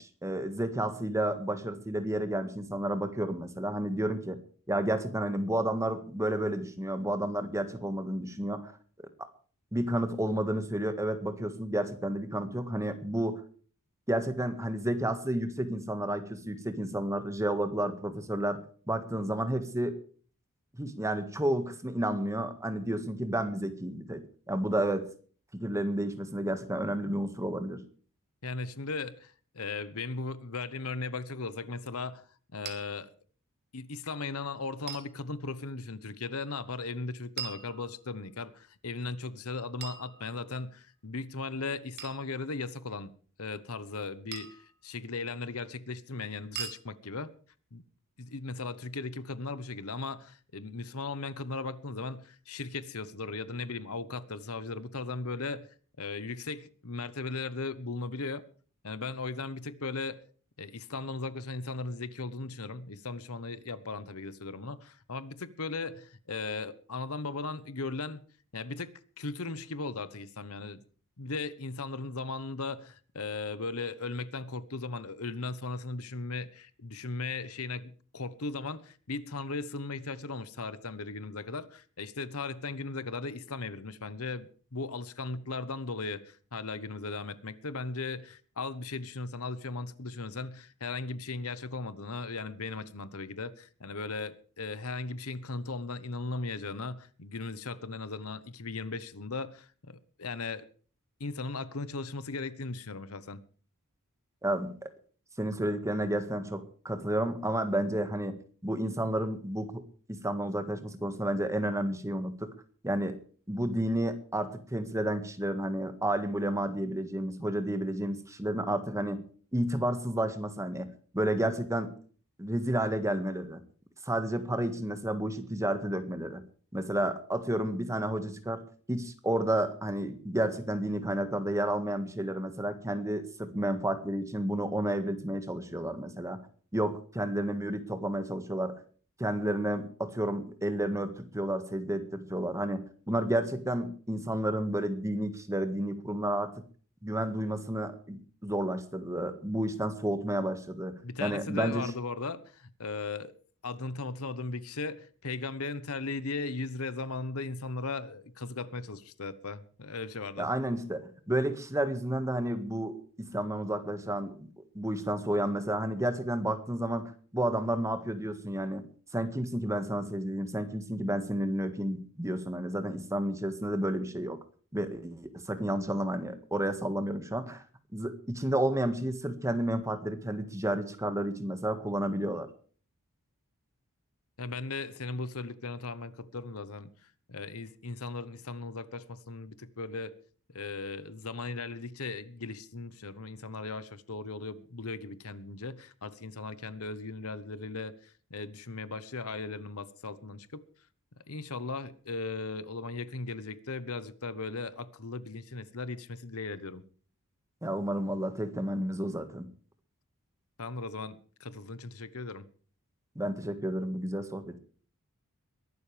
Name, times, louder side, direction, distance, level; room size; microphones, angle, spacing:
voice 1, 0.0-4.4 4.7-8.7 9.7-13.4 14.1-18.6 18.9-20.0 20.8-25.1 25.5-27.8 104.4-104.7 105.4-108.3 108.6-109.8 110.1-112.5 112.8-113.2 113.5-119.2 119.5-120.9 121.1-121.9 122.4-123.6 124.0-126.4 126.7-128.6 128.9-136.4 136.7-138.8 139.2-142.8 143.1-146.5 147.0-151.9 160.4-164.5 164.7-168.9 169.1-174.4 174.7-177.6 177.9-182.5 207.6-209.5 213.1-214.6, right 1 dB, 15° right, 1.7 m, -31 dB
voice 2, 28.4-32.2 32.5-33.1 33.7-43.1 43.4-47.3 47.7-47.8 48.2-55.7 56.0-58.4 58.8-60.2 60.6-68.2 68.5-70.8 71.2-100.7 101.2-103.4 151.0-153.3 153.6-160.5 184.4-186.9 187.3-190.1 190.5-200.6 201.3-206.8 210.6-212.4, left 3 dB, 70° left, 1.1 m, -37 dB
sound 1, 32.7-32.8 34.9-35.1 37.4-38.3 39.8-40.7 42.0-42.3 44.3-44.7 46.6-46.8, right 8 dB, 50° right, 2.8 m, -41 dB
22.5 x 12.0 x 3.4 m
head